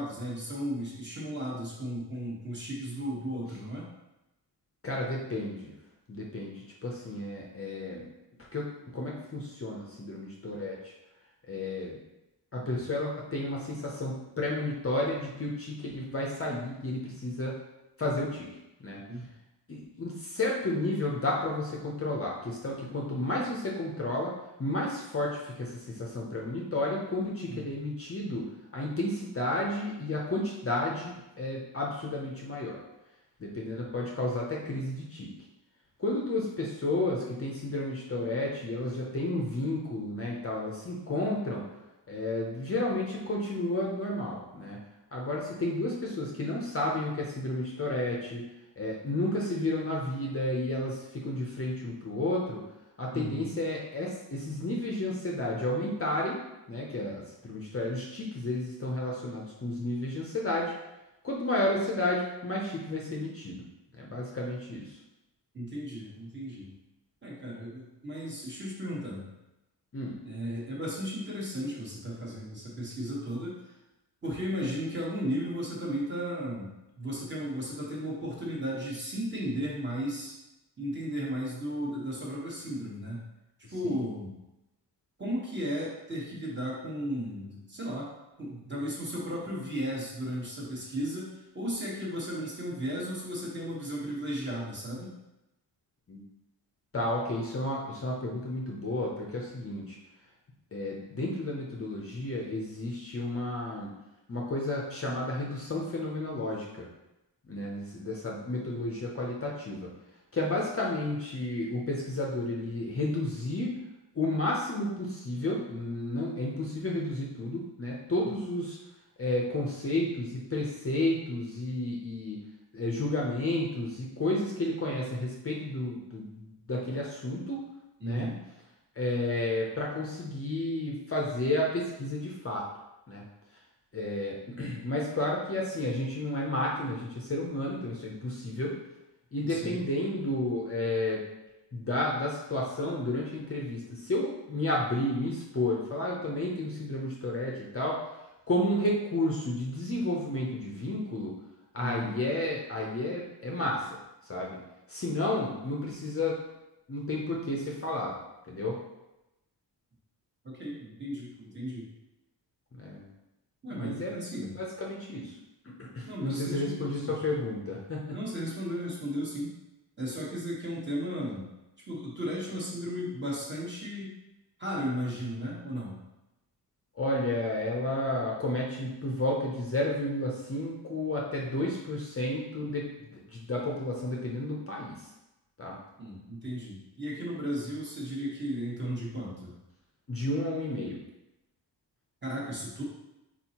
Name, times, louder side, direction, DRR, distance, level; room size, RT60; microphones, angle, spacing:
voice 1, 0.0-3.9 19.1-19.3 27.5-27.6 53.1-53.5 65.5-66.7 67.2-69.3 70.2-73.7 74.2-76.7 77.0-80.3 80.8-83.2 83.7-84.3 85.2-88.1 88.4-95.1 128.0-128.4 139.4-139.8 151.8-152.1 160.4-161.9 163.6-164.5 166.1-167.2 168.1-169.5 170.0-171.5 171.8-174.1 174.6-176.0 186.0-189.5 192.2-192.8, equal, 25° right, -5 dB, 1.2 m, -35 dB
voice 2, 4.8-5.7 6.1-8.0 8.5-10.9 11.5-12.0 12.5-17.6 18.0-18.5 18.8-19.0 19.7-32.8 33.4-35.3 36.0-41.6 42.1-44.8 45.1-48.4 48.8-52.6 53.0-60.7 61.2-63.6 64.0-65.0 69.9-70.2 83.6-84.0 96.1-96.2 96.9-100.0 100.7-103.9 104.3-106.9 107.4-109.9 110.3-113.8 114.2-118.8 119.2-122.4 122.7-127.7 128.0-128.3 129.0-132.7 133.1-133.2 133.9-138.8 139.3-141.2 141.7-148.0 148.5-151.4 151.7-154.0 154.2-154.6 154.9-156.4 156.9-158.2 158.4-158.8 162.7-163.0 163.7-165.4 165.6-168.2 176.9-185.1 185.6-185.8 190.1-191.0, left 1 dB, 35° left, -2 dB, 0.6 m, -32 dB
4.4 x 4.2 x 2.9 m, 0.94 s
wide cardioid pair, 160°, 42 cm